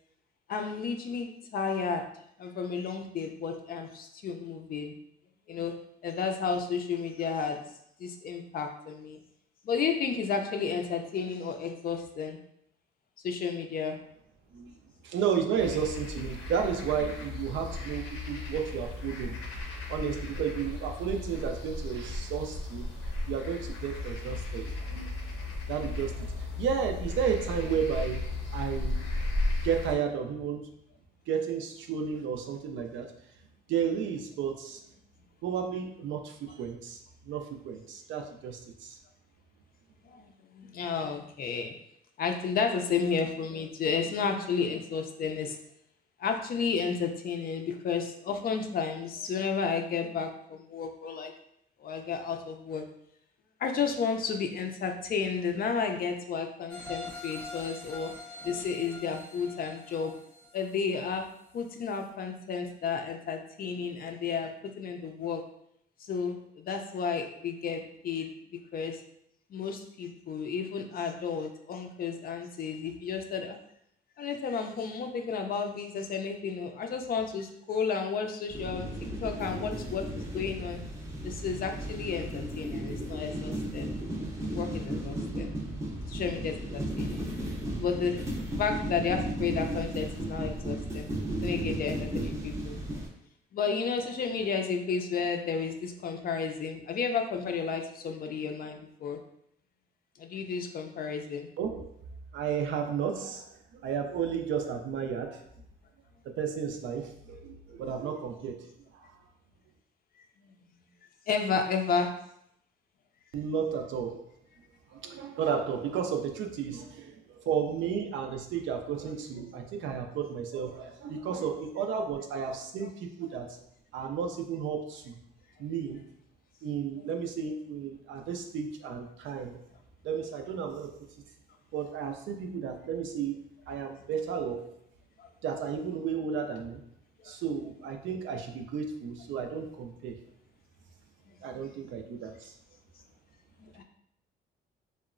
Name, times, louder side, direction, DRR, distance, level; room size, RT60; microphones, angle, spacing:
voice 1, 0.5-2.0 2.4-5.0 5.5-5.7 6.0-7.6 8.0-9.2 9.6-12.4 13.2-14.0 33.8-34.2 35.5-35.6 40.1-41.7 42.2-45.6 46.2-51.3 51.8-52.8 53.6-58.1 58.4-60.1 60.5-61.3 61.5-65.4 66.0-69.0 69.5-73.6 74.2-78.9 79.2-80.8 81.2-84.0 84.5-85.5 86.1-87.3 87.8-88.2 88.6-91.1 91.4-92.8 93.5-99.2 100.2-101.5 110.4-110.5 111.3-112.1 122.8-122.9 126.9-127.1 134.5-134.6 141.3-141.4 143.6-143.8, left 5 dB, 50° left, 5 dB, 0.4 m, -32 dB
voice 2, 15.0-19.4 19.9-22.9 23.3-25.2 25.7-29.1 29.6-30.7 31.3-33.1 33.7-34.8 35.4-37.0 37.3-39.0 101.6-101.9 102.3-105.4 106.4-108.7 113.3-114.2 114.9-123.6 123.9-125.1 125.6-126.1 126.6-129.6 130.0-131.1 131.7-133.4 133.7-134.7 135.4-136.8 137.2-140.2 141.4-142.5, right 7 dB, 75° right, 5 dB, 0.4 m, -33 dB
sound 1, 15.6-29.9, left 2 dB, 90° left, 0.6 m, -35 dB
sound 2, 56.7-61.4 61.9-62.0, left 3 dB, 10° left, 0.8 m, -44 dB
sound 3, 78.5-93.1, right 1 dB, 15° right, 0.5 m, -35 dB
2.8 x 2.1 x 2.4 m, 0.72 s
cardioid pair, 90°, 20 cm